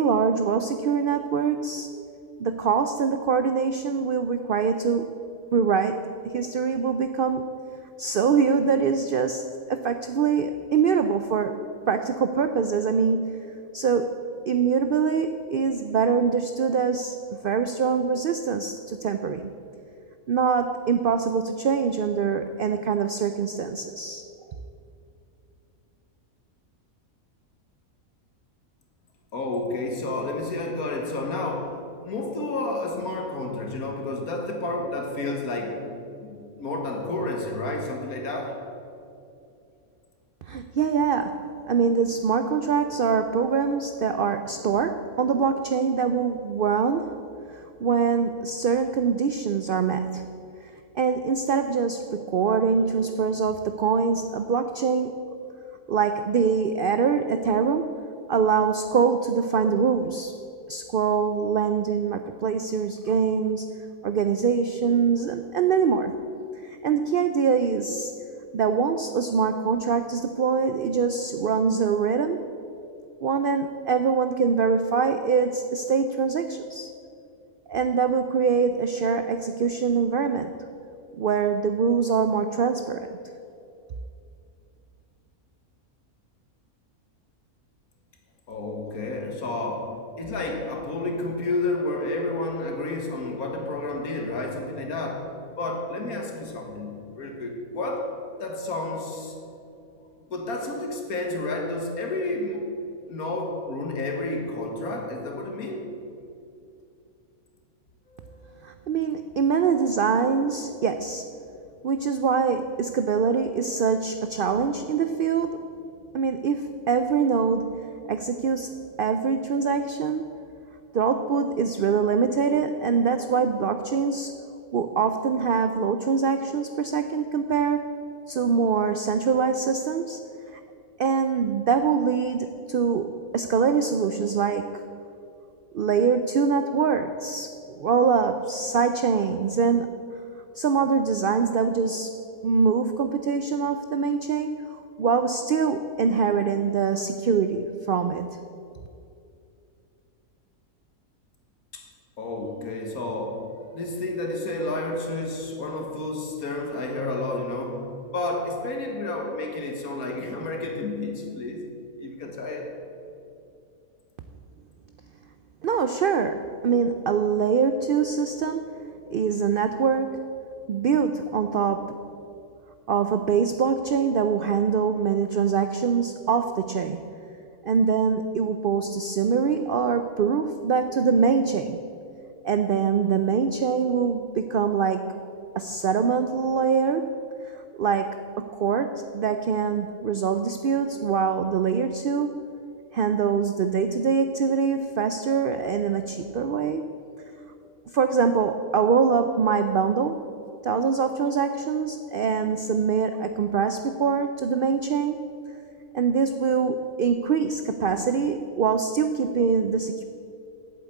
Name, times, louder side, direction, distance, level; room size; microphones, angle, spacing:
voice 1, 0.0-2.1 2.4-5.1 5.5-7.5 8.0-11.5 11.9-13.3 13.7-14.2 14.5-19.5 20.3-24.2 40.5-47.2 47.5-50.4 51.0-55.3 55.9-57.9 58.3-60.3 60.7-63.7 64.0-66.1 66.6-68.1 68.5-72.4 73.2-76.9 77.7-80.5 81.2-83.1 108.6-111.2 111.8-115.7 116.1-118.7 119.0-120.3 120.9-124.3 124.7-127.9 128.3-130.2 130.5-130.6 131.0-134.8 135.7-139.9 140.6-142.1 142.4-144.5 145.0-148.4 165.6-168.7 169.1-170.2 170.7-172.1 172.9-177.0 177.6-181.8 182.4-185.1 185.6-187.1 187.8-192.4 192.9-196.8 197.9-200.2 200.6-205.2 205.9-210.0, right 6 dB, 90° right, 0.4 m, -24 dB
voice 2, 29.3-38.6 88.5-99.4 100.3-102.7 103.1-106.0 108.1-108.5 151.7-151.9 152.2-161.7 162.0-162.8, left 2 dB, 80° left, 1.9 m, -31 dB
8.6 x 7.8 x 8.2 m
omnidirectional pair, 1.5 m